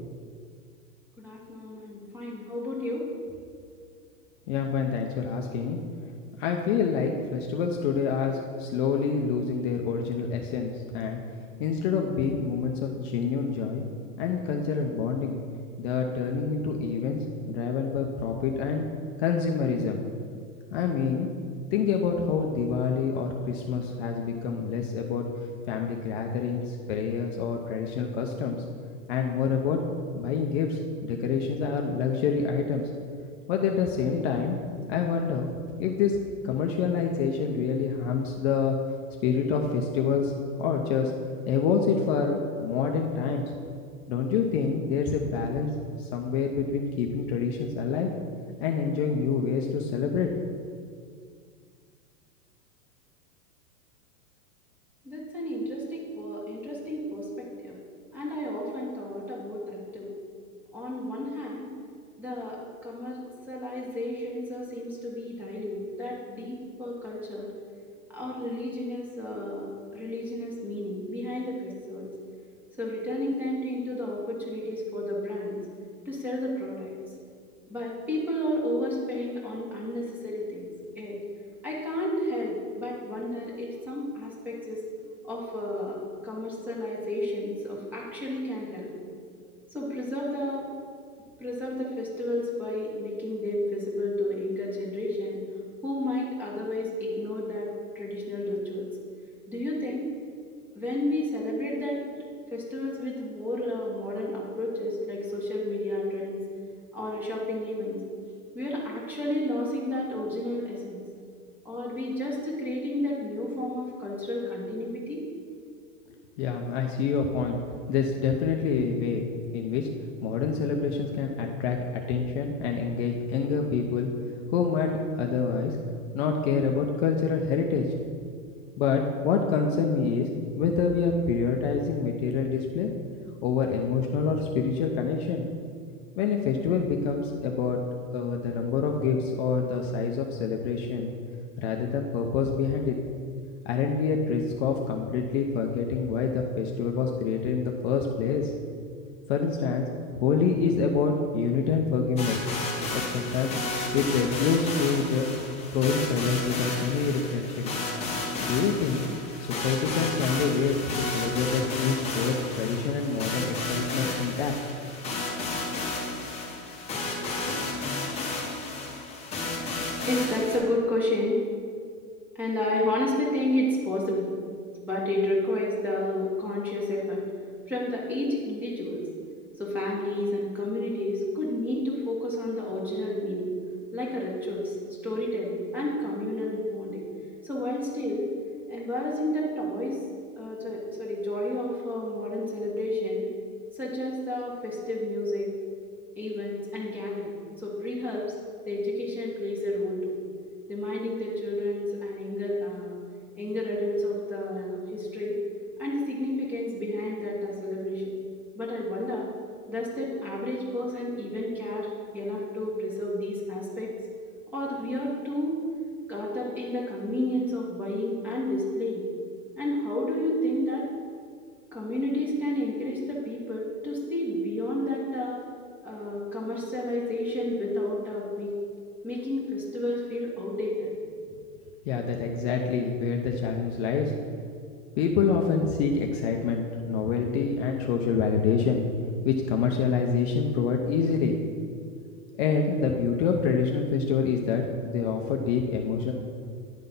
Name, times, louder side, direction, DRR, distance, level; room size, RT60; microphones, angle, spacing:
voice 1, 1.2-3.1 55.0-57.8 58.1-60.1 60.7-61.7 62.2-67.5 68.1-69.7 69.9-72.1 72.8-75.6 76.1-76.9 77.7-80.7 81.0-81.2 81.6-84.8 85.2-88.9 89.7-90.7 91.4-95.4 95.8-97.7 98.0-98.9 99.5-100.1 100.7-102.0 102.5-106.4 106.9-108.0 108.5-111.0 111.7-115.2 170.1-171.4 172.4-174.4 174.8-177.3 177.7-179.1 179.6-183.5 183.9-184.8 185.0-187.0 187.4-188.3 188.7-190.0 190.4-193.3 193.8-195.5 196.2-198.3 198.6-200.1 200.7-203.0 203.3-205.4 205.8-208.1 208.6-209.3 209.7-213.9 214.5-215.6 216.1-219.1 219.6-220.9 221.7-225.4 225.8-228.5 229.0-230.9, left 1 dB, 5° right, -4 dB, 1.7 m, -31 dB
voice 2, 4.5-5.8 6.4-11.2 11.6-13.8 14.2-15.4 15.8-18.8 19.2-20.0 20.7-21.3 21.7-25.3 25.7-28.6 29.1-29.8 30.1-32.9 33.5-34.6 34.9-35.5 35.8-36.2 36.4-38.8 39.2-40.3 40.6-41.1 41.5-43.4 44.1-45.7 46.0-48.1 48.6-50.3 116.4-117.6 117.9-119.2 119.5-119.9 120.2-121.8 122.1-124.1 124.5-124.9 125.2-125.8 126.1-127.9 128.8-130.3 130.6-132.9 133.4-135.5 136.2-137.8 138.1-141.1 141.6-143.0 143.7-148.5 149.3-149.9 150.2-152.4 152.9-153.5 153.9-155.3 155.7-157.7 158.4-159.1 159.4-164.5 231.9-234.1 235.0-238.8 239.2-241.3 242.4-246.1, left 6 dB, 45° left, 2 dB, 0.7 m, -27 dB
awesome song, 152.2-170.6, left 3 dB, 15° left, 1.3 m, -32 dB
10.0 x 3.7 x 5.4 m, 2.1 s
hypercardioid pair, 130°, 44 cm